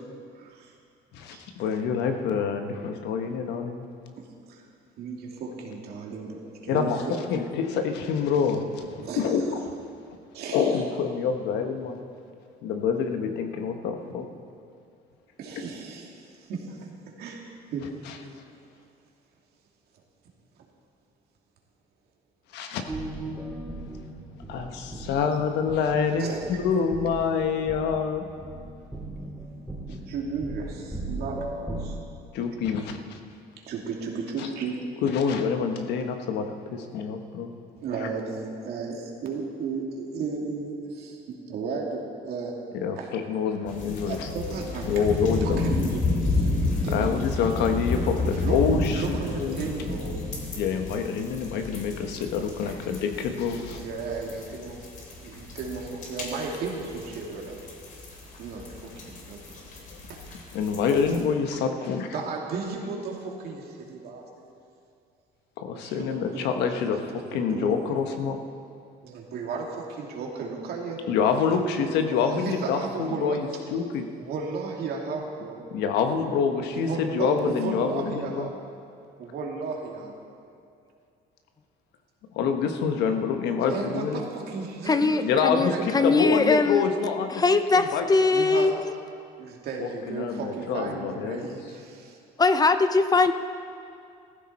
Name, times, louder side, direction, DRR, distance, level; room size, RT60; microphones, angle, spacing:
voice 1, 0.3-0.7 1.3-1.4 4.2-4.6 5.0-6.9 9.0-9.3 10.3-10.8 15.4-16.2 16.5-16.9 17.2-17.9 20.6-20.7 26.2-26.5 29.9-32.0 33.7-34.8 37.8-42.6 43.0-43.1 44.1-45.1 45.4-46.5 46.8-47.0 48.3-50.2 53.6-54.8 55.2-57.6 58.4-59.4 60.1-60.2 62.0-64.2 65.7-66.9 67.5-67.8 69.0-71.1 71.8-71.9 72.2-73.4 74.2-75.6 76.7-78.5 79.2-80.1 83.7-85.1 85.5-86.2 88.3-88.7 89.4-92.2, right 4 dB, 70° right, 0 dB, 2.5 m, -34 dB
voice 2, 1.1-3.9 6.7-8.9 9.1-9.8 10.5-12.0 12.6-14.3 18.1-18.4 22.5-22.8 24.5-28.2 32.3-33.2 34.4-34.5 35.0-37.5 38.0-38.1 42.8-44.3 44.9-45.6 46.9-49.7 50.6-53.8 60.5-62.1 65.6-68.4 71.1-74.1 75.7-78.5 82.3-84.2 85.2-85.7 86.0-87.3 87.7-88.0 89.8-91.5, left 6 dB, 85° left, 5 dB, 1.2 m, -27 dB
sound 1, 22.9-31.9, right 2 dB, ahead, 2.8 m, -38 dB
sound 2, 43.7-61.2, left 2 dB, 55° left, 3.2 m, -31 dB
voice 3, 84.8-86.9 87.3-87.8 88.1-88.8 92.4-93.3, left 3 dB, 20° left, 9 dB, 0.6 m, -21 dB
16.0 x 14.5 x 4.3 m, 2.4 s
cardioid pair, 110°, 17 cm